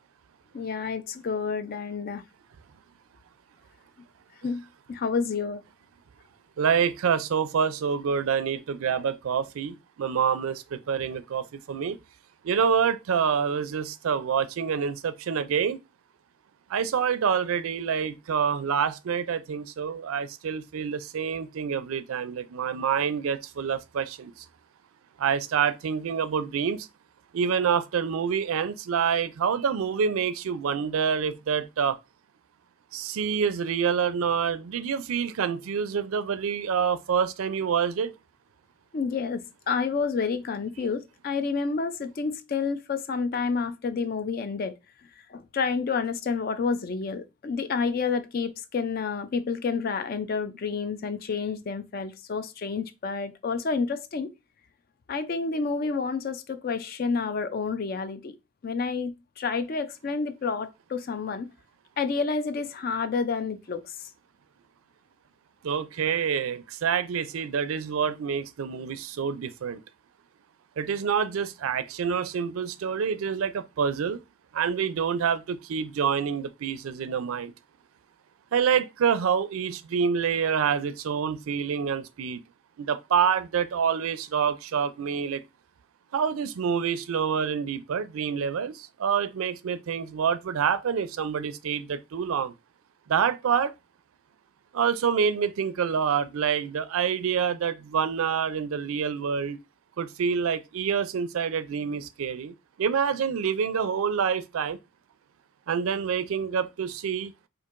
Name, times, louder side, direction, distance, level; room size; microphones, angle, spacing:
voice 1, 0.5-2.2 4.4-4.6 4.9-5.6 38.9-44.8 45.3-54.3 55.1-58.4 58.6-61.5 62.0-64.0, left 5 dB, 45° left, 0.3 m, -29 dB
voice 2, 6.6-12.0 12.4-15.8 16.7-24.5 25.2-26.9 27.3-32.0 32.9-38.1 65.6-69.8 70.8-74.2 74.5-77.5 78.5-82.4 82.8-85.4 86.1-92.5 93.1-93.7 94.7-99.6 100.0-104.8 105.7-107.3, right 7 dB, 85° right, 0.4 m, -27 dB
4.5 x 2.6 x 2.5 m
head